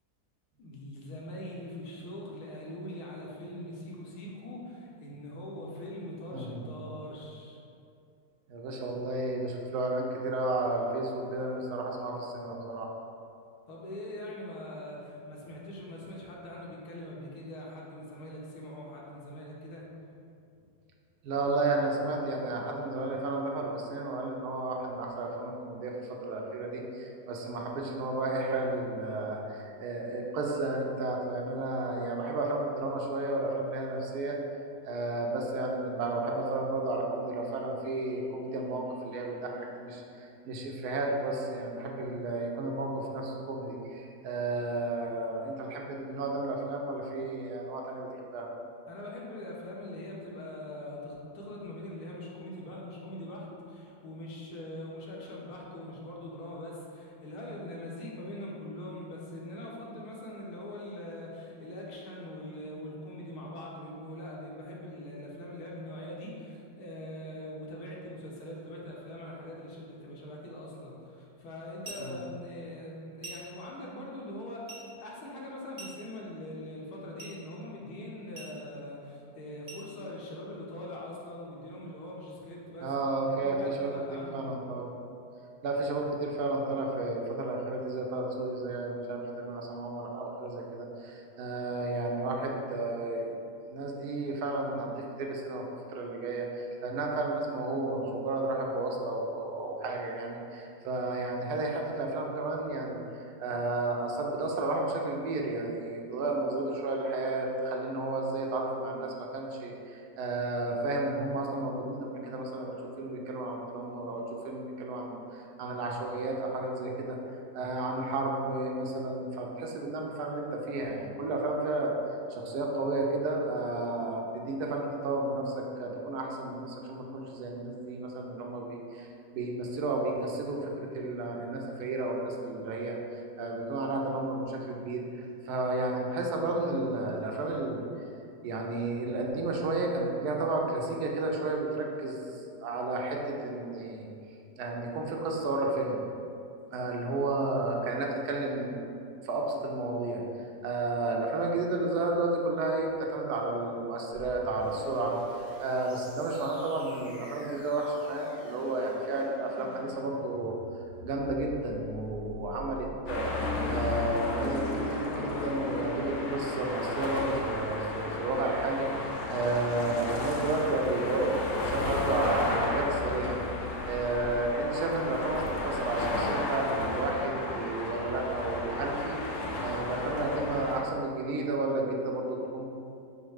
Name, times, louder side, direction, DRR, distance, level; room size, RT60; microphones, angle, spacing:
voice 1, 0.6-7.6 12.3-12.4 13.7-19.8 48.9-82.9 83.4-84.5, left 1 dB, 75° left, -3 dB, 1.3 m, -42 dB
voice 2, 8.5-12.9 21.2-34.4 34.8-48.5 72.0-72.2 82.8-84.9 85.6-93.3 93.6-95.6 95.9-103.0 103.4-117.2 117.5-121.9 122.3-133.0 133.4-137.8 138.4-144.1 144.6-146.0 146.7-148.8 149.2-150.2 150.6-155.2 155.6-160.5 161.0-163.3 163.7-173.4 173.9-179.2 179.6-182.7, right 2 dB, 80° right, 0 dB, 1.1 m, -32 dB
sound 1, 71.8-72.2 73.2-73.6 74.7-74.9 75.8-76.2 77.2-77.4 78.3-78.6 79.7-79.9, right 2 dB, 25° right, 0.9 m, -45 dB
sound 2, 154.1-163.3, equal, 55° right, 1.8 m, -47 dB
sound 3, 163.1-180.8, left 2 dB, 60° left, 0.8 m, -33 dB
5.3 x 2.1 x 4.6 m, 2.5 s
omnidirectional pair, 1.7 m